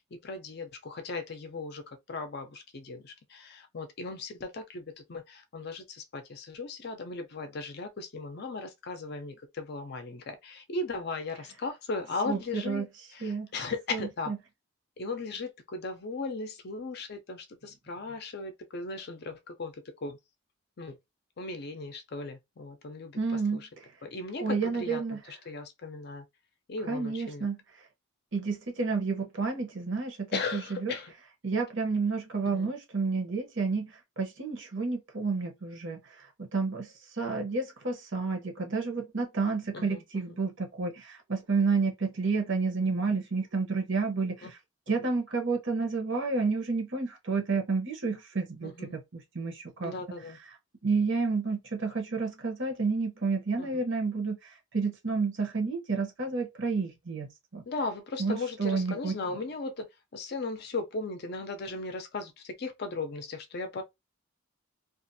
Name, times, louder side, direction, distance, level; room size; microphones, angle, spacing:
voice 1, 0.1-12.9 13.1-14.3 15.0-19.8 20.0-20.2 20.8-21.0 21.4-23.7 24.0-26.2 26.7-27.5 30.3-31.1 32.4-32.7 39.7-40.4 44.4-44.5 48.6-48.9 49.8-50.4 53.6-53.7 57.7-59.9 60.1-63.8, left 3 dB, 50° left, 0.5 m, -37 dB
voice 2, 12.3-12.9 13.2-13.5 13.9-14.4 23.2-23.6 24.4-25.2 26.9-27.6 28.3-30.9 31.4-44.5 44.9-49.0 49.3-49.9 50.8-57.6 58.2-59.2, right 4 dB, 55° right, 0.8 m, -30 dB
2.4 x 2.4 x 2.6 m
head